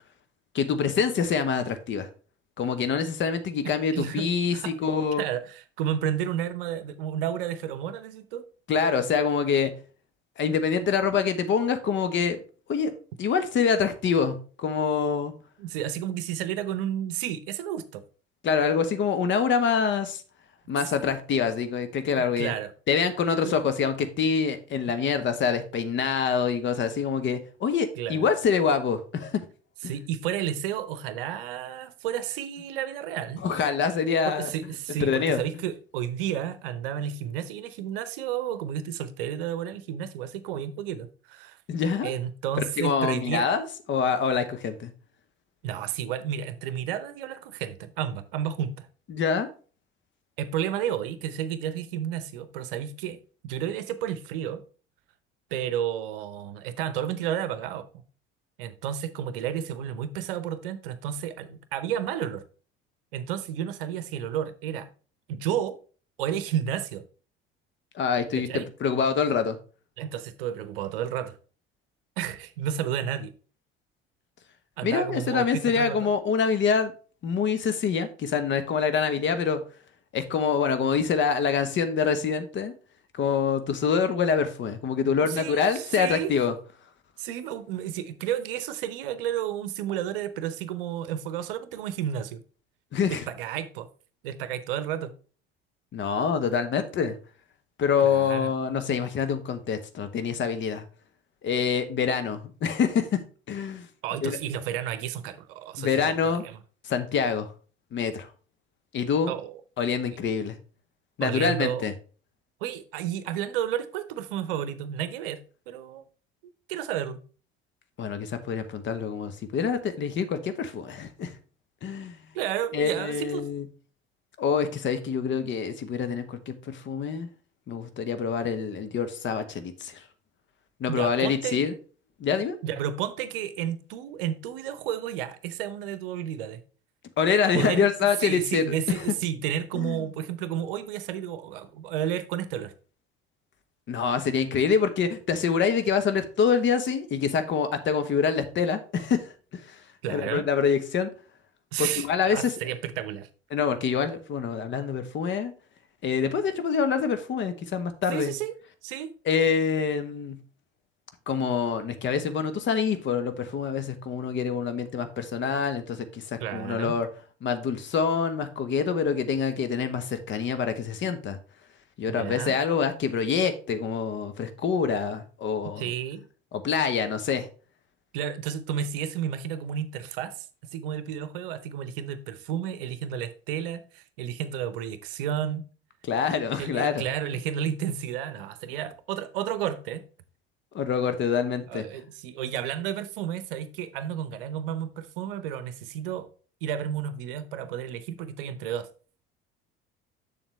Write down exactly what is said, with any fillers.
que tu presencia sea más atractiva. Como que no necesariamente que cambie tu físico. Claro, como emprender un arma de, de- un aura de feromonas, decís tú. Claro, o sea, como que independiente de la ropa que te pongas, como que, oye, igual se ve atractivo. Como, Sí, así como que si saliera con un... Sí, ese me gustó. claro, algo así como un aura más, más atractiva. Así que, que, claro, que Claro. te vean con otros ojos. Y aunque esté en la mierda, o sea, despeinado y cosas así, como que, oye, igual Claro. se ve guapo. Sí, y fuera el deseo, ojalá fuera así la vida real. Ojalá Por- sería sí, sí, porque entretenido. sabéis que hoy día andaba en el gimnasio y en el gimnasio, como yo estoy soltero y todo, bueno, en el gimnasio igual soy como bien coqueto. ¿Ya? Pero así Entonces, pero como hoy día, miradas o, a- o hablas con gente. no, así igual, mira, entre miradas y hablar con gente, ambas, ambas juntas. ¿Ya? El problema de hoy, que sé que ya fui al gimnasio, pero sabéis que yo creo que debe ser por el frío, pero estaban todos los ventiladores apagados, po. Entonces, como que el aire se vuelve muy pesado por dentro, entonces a- había mal olor. Entonces yo no sabía si el olor era yo o era el gimnasio. Ay, estuviste ¿Cachai? preocupado todo el rato. Entonces estuve preocupado todo el rato. No saludé a nadie. Andaba Mira, como eso también Paupito todo el sería rato. como una habilidad muy sencilla. Quizás no es como la gran habilidad, pero es como, bueno, como dice la, la canción de Residente, como tu sudor huele a perfume, como que tu olor Sí, natural sea sí, atractivo. sí, me- me- sí, creo que eso sería, claro, un simulador, eh, pero así como enfocado solamente como en gimnasio. Destacáis, po. Destacáis todo el rato. No, totalmente. Claro. Pero, no sé, imagínate un contexto, tenía esa habilidad. Eh, verano. Oh, y, tos- Ver- y los veranos aquí son calurosos, ese es el verano, problema. Santiago, metro. Y tú, Oh, oliendo increíble. oliendo. Naturalmente. Oye, ahí, hablando de olores, ¿cuál es tu perfume favorito? Nada que ver, pero quiero saberlo. Bueno, quizás podrías preguntarlo como si pudieras te- elegir cualquier perfume. Claro, ya, sí, pues. Eh, oh, es que sabéis que yo creo que si pudiera tener cualquier perfume, me gustaría probar el, el Dior Sauvage Elixir. No he probado Ya, el ponte. Elixir. ¿Ya, dime? Ya, pero ponte que en tu, en tu videojuego ya, esa es una de tus habilidades. Olera de Dior Poder, Sauvage sí, sí, Elixir. deci- sí, tener como, por ejemplo, como hoy voy a salir o- a leer con este olor. No, sería increíble porque te aseguráis de que vas a oler todo el día así y quizás como hasta configurar la estela, la, la Claro. proyección. Porque igual a Ah, veces, sería espectacular. no, porque igual, bueno, hablando de perfume, eh, después de hecho podría hablar de perfume, quizás más Sí, sí, tarde. sí, sí. Eh, como, no es que a veces, bueno, tú sabes, por los perfumes a veces como uno quiere un ambiente más personal, entonces quizás como un Claro. olor más dulzón, más coqueto, pero que tenga que tener más cercanía para que se sienta. Y otras veces Ya. algo más que proyecte, como frescura o, Sí. o playa, no sé. Claro, entonces tú me decís eso y me imagino como una interfaz, así como el videojuego, así como eligiendo el perfume, eligiendo la estela, eligiendo la proyección, Claro, eh, eh, claro. claro, eligiendo la intensidad. No, sería otro, otro corte. ¿Eh? Otro corte Ah, totalmente. eh, sí. Oye, hablando de perfume, sabéis que ando con ganas de comprarme un perfume, pero necesito ir a verme unos videos para poder elegir porque estoy entre dos.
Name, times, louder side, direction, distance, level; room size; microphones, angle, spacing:
voice 1, 0.5-2.1 2.6-5.2 8.7-9.7 10.4-12.4 12.7-12.9 13.2-15.3 18.4-20.2 20.7-22.5 22.9-29.4 33.4-34.5 35.0-35.4 41.7-42.1 42.8-44.9 49.1-49.5 67.9-69.6 74.8-76.9 77.2-79.6 80.1-82.7 83.1-86.5 92.9-93.2 95.9-97.1 97.8-100.8 101.4-103.2 103.5-103.9 104.2-104.4 105.8-106.4 106.8-107.5 107.9-108.3 108.9-109.4 109.8-110.5 111.2-111.9 118.0-121.3 121.8-122.2 122.7-123.7 124.4-127.3 127.7-130.0 130.8-131.7 132.2-132.6 137.2-139.0 139.7-140.0 143.9-149.8 150.1-151.1 151.8-152.5 153.5-155.5 156.0-158.3 159.3-160.4 161.3-167.1 167.4-171.4 172.0-175.8 176.5-177.5 186.1-187.1 190.7-191.8, left 6 dB, 40° left, 1.0 m, -26 dB
voice 2, 3.9-4.3 4.5-4.7 5.2-8.5 15.6-18.0 22.2-22.7 23.4-23.5 28.0-28.3 29.8-33.4 34.3-41.6 42.0-43.5 45.6-48.9 50.4-53.2 53.4-54.6 55.5-57.9 58.6-62.4 63.1-64.9 65.3-65.8 66.2-67.0 68.4-68.7 70.0-71.4 72.2-73.3 74.8-76.1 85.2-86.3 87.2-92.4 93.1-93.9 94.2-95.1 98.0-98.5 104.0-106.6 109.3-109.5 111.2-111.9 112.6-115.4 115.7-116.0 116.7-117.2 122.3-123.5 130.9-131.7 132.6-136.6 137.5-142.7 150.0-150.4 151.7-153.3 158.1-158.5 158.8-159.1 166.4-166.9 172.1-172.5 175.8-176.3 178.1-180.5 180.7-185.7 186.6-190.0 191.7-196.3 196.6-198.9, right 10 dB, 65° right, 0.7 m, -32 dB
7.1 x 6.8 x 3.2 m
figure-of-eight pair, 60°, 30 cm